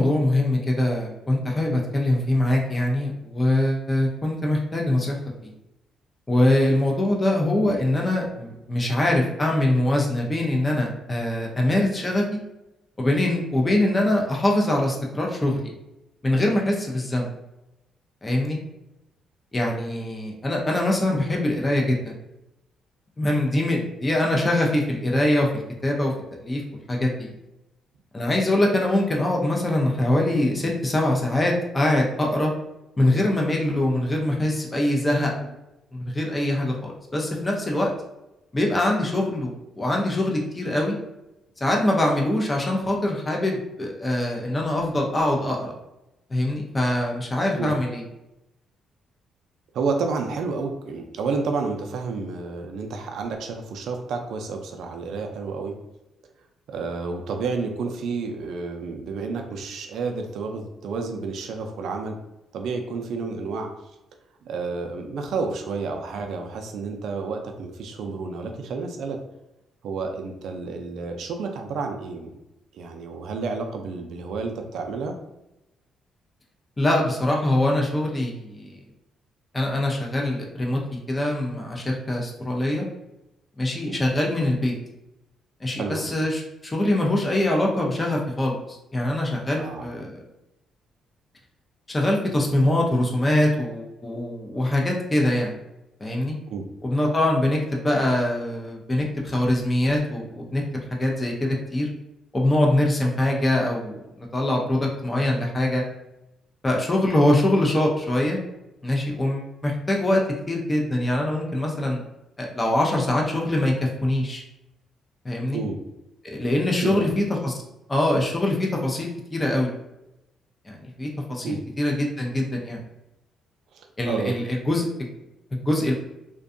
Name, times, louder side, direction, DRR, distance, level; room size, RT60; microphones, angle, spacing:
voice 1, 0.0-5.2 6.3-12.2 13.0-15.6 16.2-17.3 18.2-18.6 19.5-22.1 23.2-25.5 25.8-26.1 26.4-26.6 26.9-27.3 28.1-32.5 33.0-35.5 35.9-37.9 38.5-41.0 41.6-45.7 46.3-48.0 76.8-78.8 79.5-82.9 83.6-84.8 85.6-86.4 86.7-90.2 91.9-95.6 96.0-96.4 96.8-100.6 101.0-101.9 102.3-105.8 106.6-108.4 108.8-112.0 112.4-114.4 115.2-115.6 116.2-117.6 117.9-119.7 120.7-122.8 124.0-125.1 125.5-125.9, left 1 dB, 20° left, -1 dB, 0.5 m, -23 dB
voice 2, 49.7-55.7 56.7-62.2 62.5-63.7 64.4-69.2 69.8-72.3 72.7-75.1 83.9-84.1 85.8-86.1 89.6-89.9 96.5-96.6 115.5-115.8 116.8-117.1 121.4-121.6 123.7-124.3, right 4 dB, 75° right, 4 dB, 0.4 m, -30 dB
2.5 x 2.2 x 2.5 m, 0.92 s
cardioid pair, 100°, 0 cm